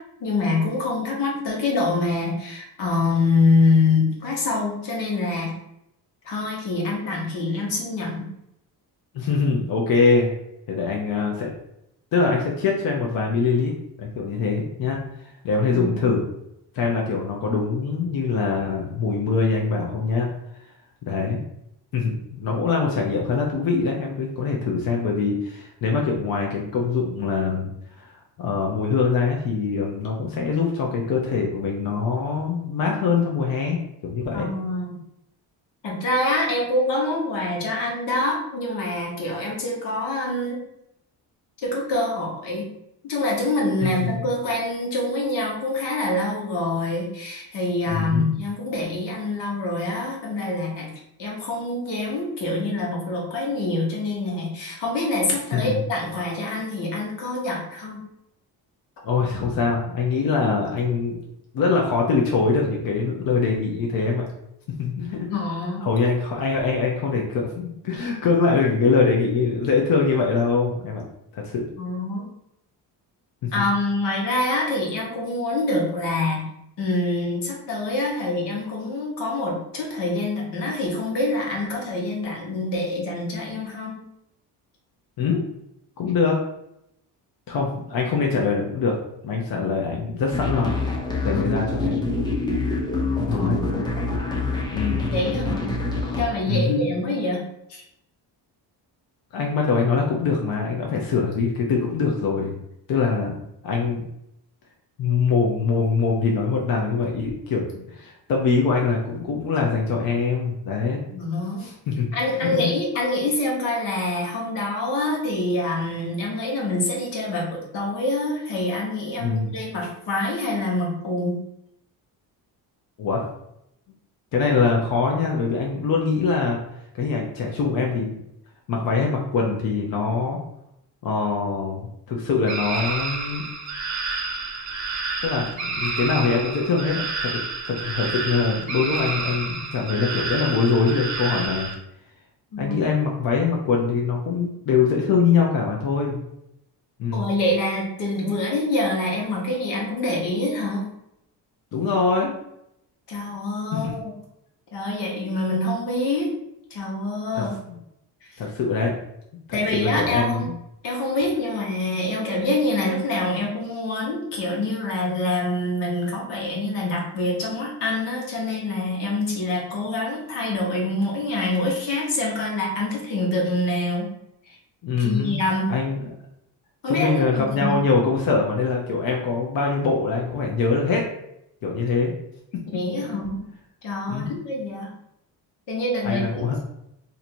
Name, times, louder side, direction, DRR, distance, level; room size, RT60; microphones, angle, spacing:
voice 1, 0.2-5.5 6.2-8.3 15.7-16.0 34.3-35.0 35.8-40.6 41.6-42.7 43.0-50.9 51.2-58.0 65.3-65.8 71.8-72.3 73.5-76.5 76.8-84.0 91.3-91.4 93.3-93.8 95.1-95.7 96.2-97.4 97.7-97.8 111.1-111.6 112.1-121.4 142.5-142.8 147.1-150.8 153.1-154.1 154.7-156.3 156.7-157.5 158.3-158.4 159.5-160.5 160.8-174.1 174.5-174.6 175.0-175.7 176.8-177.8 182.7-183.4 183.8-184.9 185.7-186.2, left 2 dB, 85° left, -2 dB, 1.3 m, -25 dB
voice 2, 9.1-10.3 10.7-11.5 12.1-13.7 14.0-15.0 15.2-16.2 16.7-20.3 21.1-21.4 21.9-27.7 28.0-33.8 34.0-34.5 43.8-43.9 47.8-48.3 55.5-55.8 59.0-61.2 61.5-64.2 64.8-65.4 65.8-71.0 71.3-71.7 73.4-73.5 85.2-85.4 86.0-86.4 87.5-89.0 89.2-90.8 91.2-92.0 93.3-93.6 94.7-95.0 96.5-96.8 99.3-102.5 102.9-103.3 103.6-104.0 105.0-111.0 111.6-112.1 112.4-112.7 119.2-119.5 123.0-123.3 124.3-126.6 126.9-128.2 128.7-130.4 131.0-133.5 135.2-141.7 142.6-146.3 147.0-147.3 151.7-152.3 153.7-153.9 157.3-157.4 158.4-158.9 159.5-160.4 174.8-175.4 175.7-176.1 176.9-181.1 181.6-182.1 184.1-184.4 186.0-186.6, left 5 dB, 55° left, 0 dB, 0.7 m, -23 dB
sound 1, 90.3-96.2, left 3 dB, 10° left, 0.4 m, -26 dB
monkey-scream-long, 132.5-141.7, right 3 dB, 45° right, 0.6 m, -29 dB
2.8 x 2.6 x 4.3 m, 0.80 s
cardioid pair, 150°, 42 cm